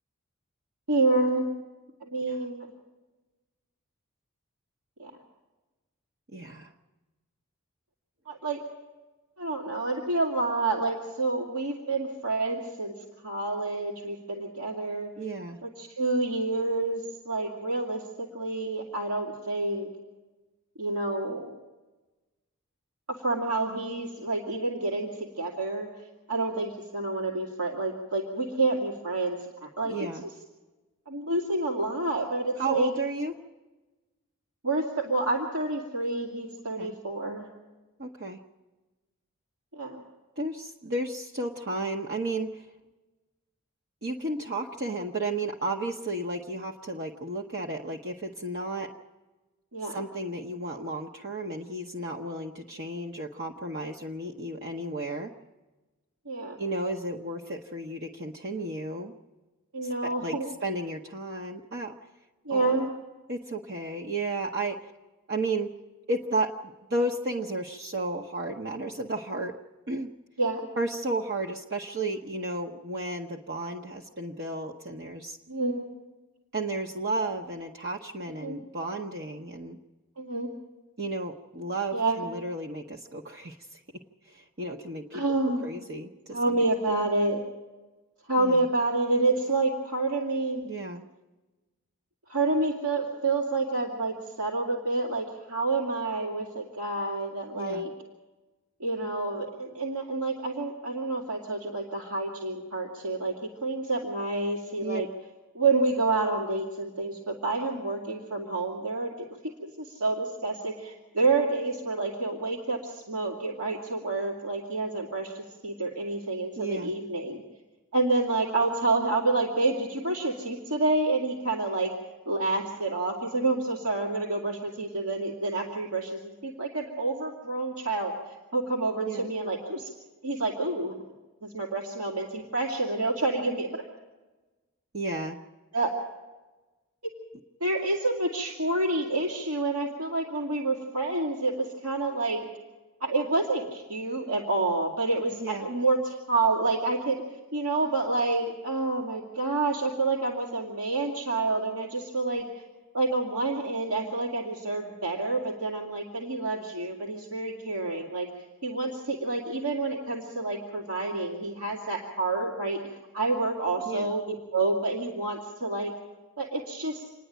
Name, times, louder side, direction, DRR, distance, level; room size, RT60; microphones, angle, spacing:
voice 1, 0.9-1.5 2.0-2.7 5.0-5.1 8.3-8.6 9.4-12.9 13.2-15.1 15.6-19.9 20.8-21.6 23.1-25.9 26.3-29.9 31.1-32.9 34.6-37.5 39.7-40.0 49.7-50.0 56.3-56.6 59.7-60.5 62.5-62.9 70.4-70.7 75.5-75.9 78.4-78.6 80.2-80.5 81.9-82.2 85.1-85.7 86.3-87.4 88.3-90.6 92.3-97.9 98.8-105.1 105.5-109.1 109.6-117.4 117.9-121.9 122.3-129.9 130.2-130.9 131.4-133.8 135.7-135.9 137.6-142.5 143.0-147.2 147.5-152.4 152.9-158.3 158.6-165.9 166.4-167.1, right 2 dB, 90° right, -2 dB, 2.6 m, -28 dB
voice 2, 6.3-6.7 15.2-15.6 29.8-30.2 32.6-33.4 36.8-36.9 38.0-38.4 40.4-42.7 44.0-48.9 49.8-55.3 56.6-59.1 59.8-60.4 60.6-61.9 62.5-62.9 63.3-64.9 65.3-65.7 66.1-69.5 69.9-70.1 70.8-75.4 76.5-79.8 81.0-85.2 85.6-87.0 88.4-88.6 90.6-91.1 97.6-97.8 104.8-105.0 116.6-116.9 129.0-129.3 134.9-135.4 145.4-145.7 163.8-164.1, right 2 dB, 50° right, 1 dB, 0.9 m, -33 dB
28.0 x 10.0 x 9.2 m, 1.2 s
head